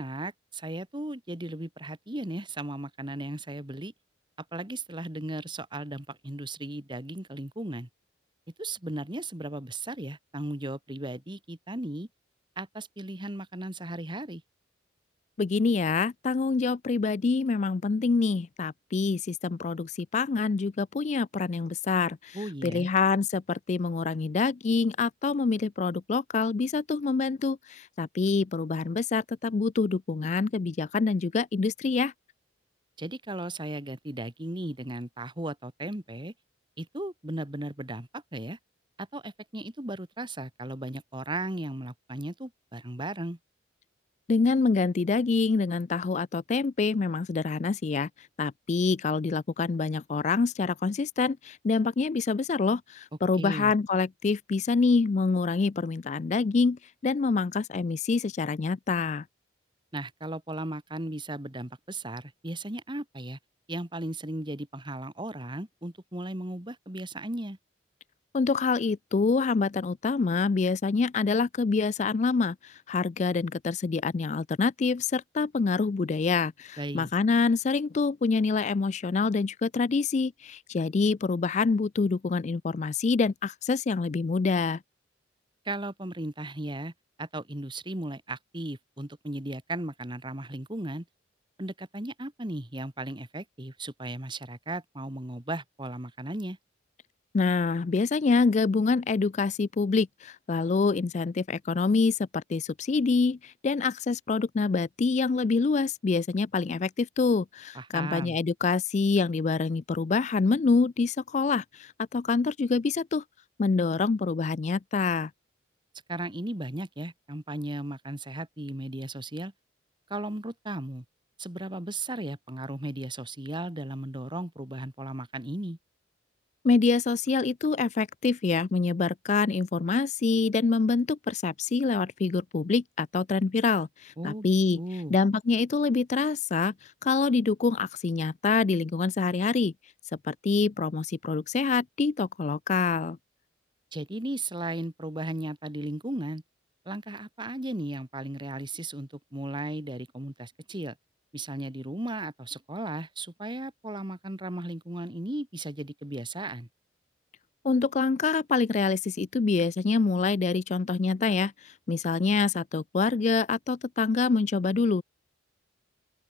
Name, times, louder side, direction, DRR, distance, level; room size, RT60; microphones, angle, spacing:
voice 1, 0.0-3.9 4.5-7.9 8.6-12.1 12.6-14.4 22.3-22.9 33.0-36.3 36.8-38.6 39.0-43.4 53.4-53.7 59.9-63.4 63.7-67.6 76.8-77.1 85.7-86.9 87.2-91.1 91.6-96.6 107.7-108.4 116.1-119.5 120.1-121.0 121.4-125.8 134.2-134.5 134.8-135.2 143.9-146.4 146.9-151.0 151.3-156.7, right 1 dB, 25° right, 1.9 m, -36 dB
voice 2, 15.4-32.1 44.3-59.2 68.3-84.8 97.3-113.2 113.6-115.3 126.6-134.8 135.1-139.7 140.2-143.2 157.6-165.0, left 4 dB, 35° left, 0.3 m, -26 dB
open air
head